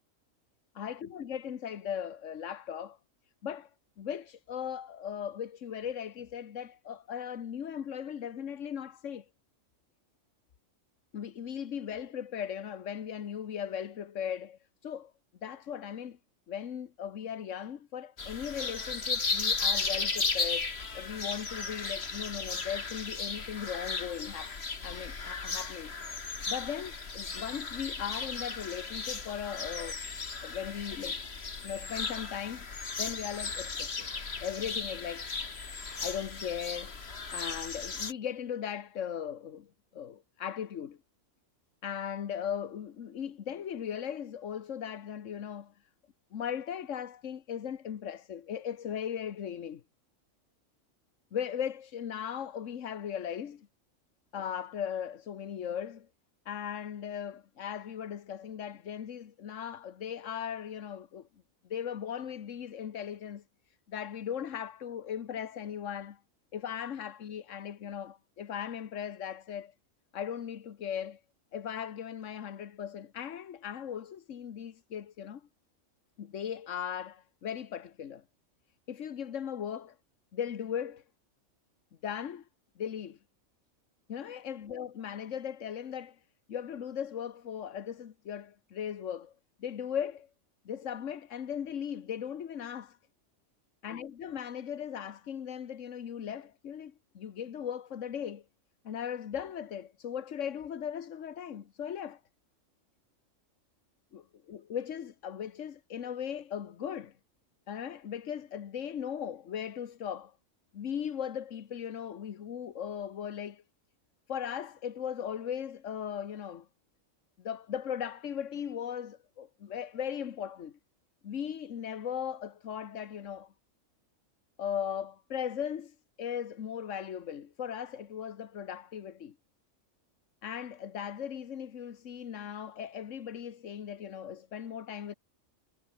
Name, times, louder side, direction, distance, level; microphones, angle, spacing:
voice 1, 0.8-3.0 3.4-3.7 4.0-9.3 11.1-15.1 15.4-16.2 16.5-25.9 26.5-30.0 30.4-31.2 31.6-32.7 33.0-34.1 34.4-35.3 36.0-36.9 37.3-41.0 41.8-45.7 46.3-49.8 51.3-53.7 54.3-56.1 56.5-61.3 61.7-63.4 63.9-66.2 66.5-69.7 70.1-71.2 71.5-75.4 76.2-78.2 78.9-79.9 80.3-81.0 82.0-82.5 82.8-83.2 84.1-86.2 86.5-89.3 89.6-90.3 90.6-93.0 93.8-98.4 98.8-102.2 104.1-107.1 107.7-110.3 110.7-113.6 114.3-116.7 117.4-120.8 121.2-123.5 124.6-129.3 130.4-135.1, left 8 dB, 70° left, 1.4 m, -38 dB
Scottish Village birds, 18.2-38.1, left 4 dB, 50° left, 2.2 m, -35 dB
omnidirectional pair, 1.4 m